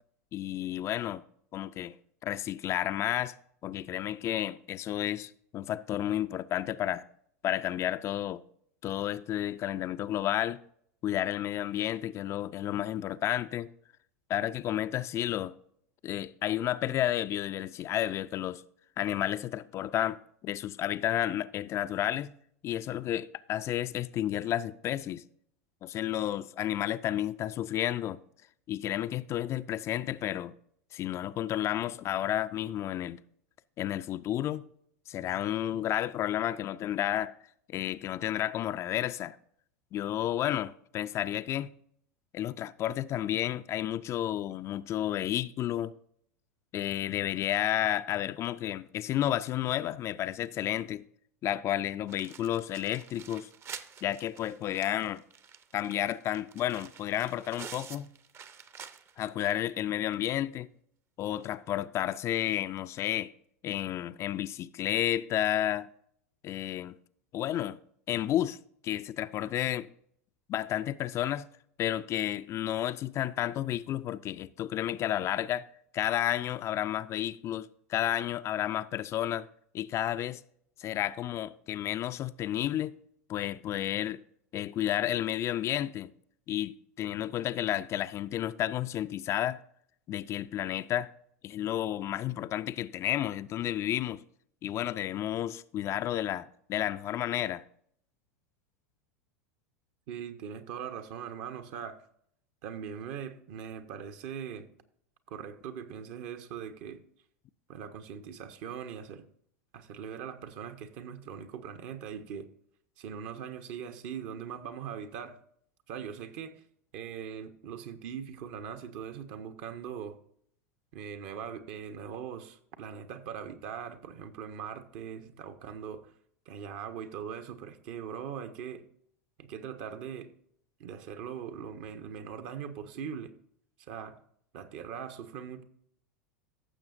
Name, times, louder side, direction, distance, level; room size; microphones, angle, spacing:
voice 1, 0.3-1.2 1.5-1.9 2.2-3.4 3.6-7.0 7.4-8.4 8.8-10.6 11.0-13.7 14.3-15.5 16.0-18.6 19.0-22.3 22.6-25.2 25.8-28.2 28.7-30.5 30.9-33.2 33.8-34.7 35.1-37.3 37.7-39.4 39.9-41.7 42.3-45.9 46.7-51.0 51.4-53.5 54.0-55.2 55.7-58.1 59.2-60.7 61.2-63.3 63.6-65.9 66.4-66.9 67.3-67.8 68.1-68.6 68.8-69.9 70.5-71.5 71.8-75.7 75.9-79.5 79.7-80.4 80.8-83.0 83.3-84.2 84.5-86.1 86.5-89.6 90.1-91.1 91.4-94.2 94.6-97.6, left 12 dB, 35° left, 0.4 m, -31 dB
sound 1, 52.1-59.3 59.7-59.8 60.1-60.2 61.4-61.5, right 7 dB, 30° right, 0.7 m, -48 dB
voice 2, 100.1-102.0 102.6-104.7 105.3-107.0 107.7-109.2 109.7-112.5 113.0-115.4 115.9-116.6 116.9-120.2 120.9-126.1 126.5-128.8 129.4-130.3 130.8-133.3 133.9-134.2 134.5-135.6, right 8 dB, 50° right, 1.0 m, -41 dB
15.0 x 6.9 x 2.5 m
figure-of-eight pair, 85°, 8 cm